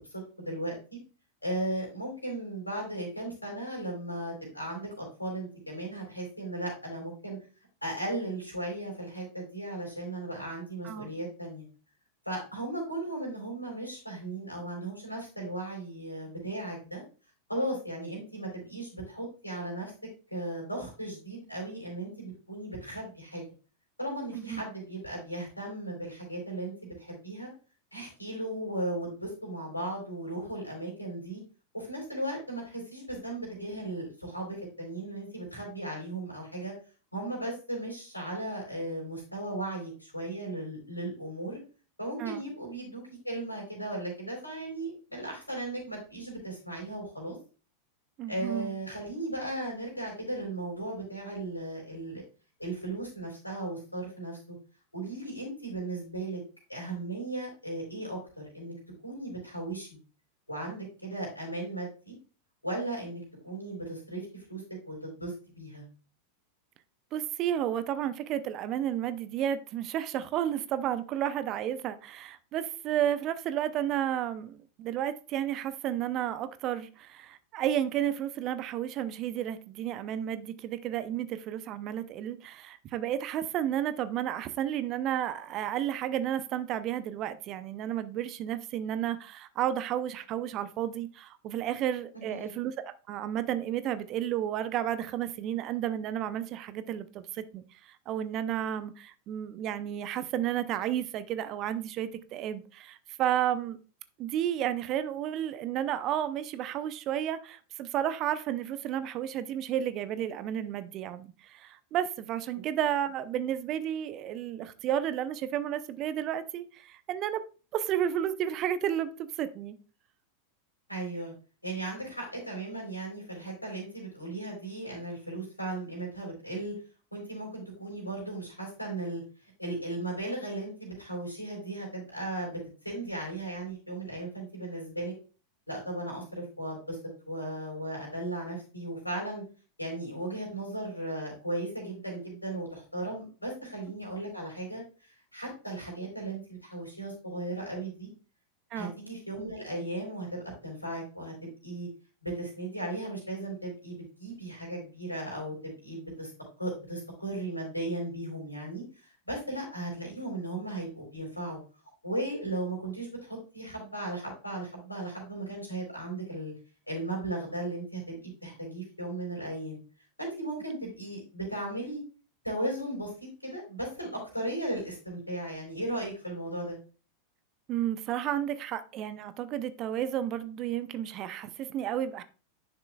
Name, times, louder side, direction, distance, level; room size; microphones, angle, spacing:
voice 1, 0.1-1.0 1.4-7.4 7.8-11.6 12.3-17.0 17.5-19.9 20.3-23.4 24.0-27.5 27.9-31.4 31.7-36.7 37.1-41.6 42.0-47.4 48.3-52.2 52.6-54.6 54.9-56.4 56.7-58.7 59.0-59.9 60.5-62.2 62.6-65.9 92.1-92.5 120.9-121.3 121.6-126.7 127.1-135.1 135.7-137.0 137.3-139.4 139.8-148.1 148.7-151.9 152.2-156.3 156.6-158.8 159.3-161.6 162.0-166.5 166.9-169.8 170.2-172.0 172.4-173.1 173.4-176.8, right 1 dB, 85° left, 3.8 m, -36 dB
voice 2, 48.2-48.7 67.1-103.8 104.2-117.4 117.7-119.8 148.7-148.9 177.7-182.2, right 11 dB, 35° right, 0.6 m, -32 dB
10.5 x 5.9 x 2.3 m
figure-of-eight pair, 90°, 0 cm